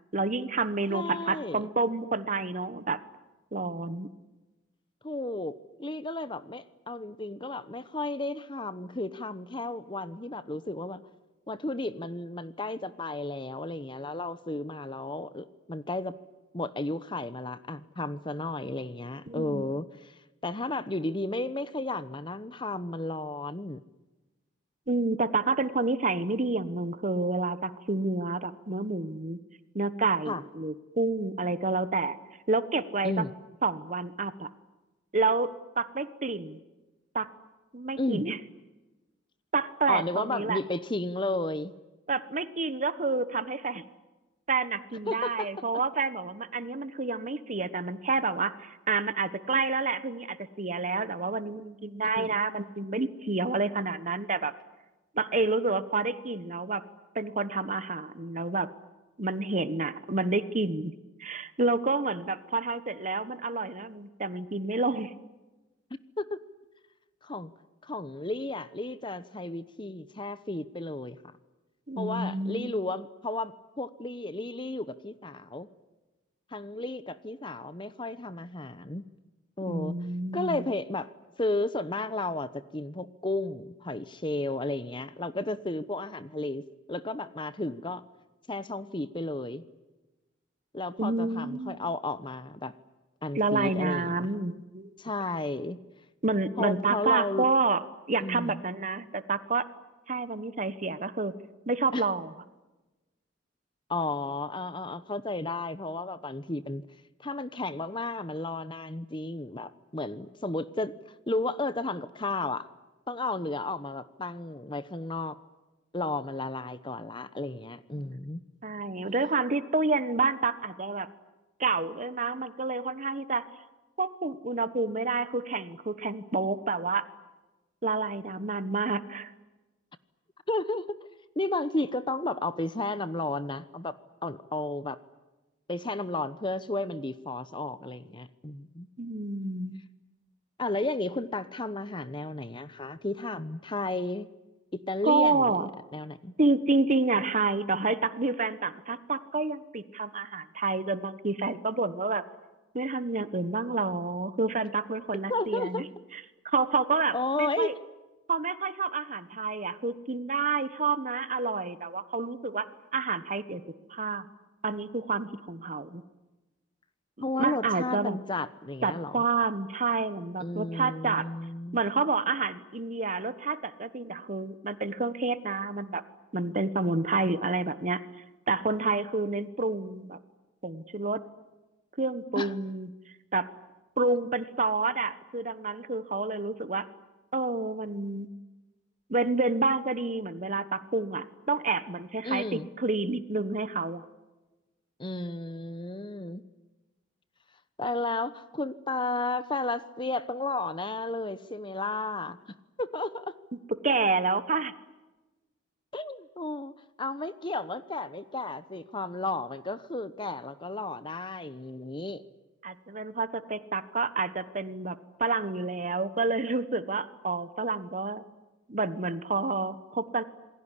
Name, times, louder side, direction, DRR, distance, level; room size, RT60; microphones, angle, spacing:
voice 1, 0.1-3.0 3.5-4.1 19.3-19.6 24.9-29.4 29.7-32.2 32.5-33.1 33.6-34.5 35.1-35.5 35.7-36.6 37.1-37.3 37.7-38.4 39.5-40.6 42.1-43.8 44.5-54.5 55.1-56.8 57.1-58.7 59.2-60.9 61.2-65.1 71.9-72.8 79.7-80.7 91.0-91.8 93.3-94.9 96.2-97.8 98.1-99.7 100.1-101.3 101.7-102.3 118.0-118.2 118.6-121.1 121.6-123.4 124.0-127.0 127.8-129.3 139.0-139.8 145.0-145.7 146.4-152.2 152.7-155.9 156.4-157.7 158.3-162.7 162.9-163.6 163.9-164.2 164.6-166.0 167.4-168.2 168.8-171.3 171.7-176.0 176.3-178.0 178.5-180.2 180.6-181.2 182.0-182.9 183.3-183.5 184.0-186.8 187.3-188.3 189.1-194.0 203.8-204.7 212.6-218.2 218.7-220.2, right 3 dB, 40° right, 14 dB, 1.2 m, -29 dB
voice 2, 0.9-1.7 5.0-11.0 11.5-16.1 16.5-23.8 30.3-30.4 33.0-33.3 38.0-38.2 39.9-41.7 45.1-45.5 52.2-52.5 66.2-66.4 67.2-67.5 67.8-71.2 72.0-75.7 76.5-79.0 79.6-80.0 80.3-81.1 81.4-86.6 86.9-88.0 88.5-89.6 90.7-92.7 93.2-94.3 95.0-95.8 96.6-97.4 98.2-98.6 101.9-102.0 103.9-106.8 107.2-110.9 111.3-112.7 113.1-115.4 115.9-118.4 130.5-130.9 131.4-135.0 135.7-138.9 140.6-144.3 144.7-146.3 155.3-155.8 157.1-157.7 167.2-169.2 170.4-171.8 182.4-182.5 192.2-192.7 195.0-196.4 197.8-202.4 202.8-203.3 205.9-206.7 207.0-212.2, left 2 dB, 25° left, 15 dB, 0.9 m, -33 dB
28.0 x 20.5 x 10.0 m, 1.1 s
head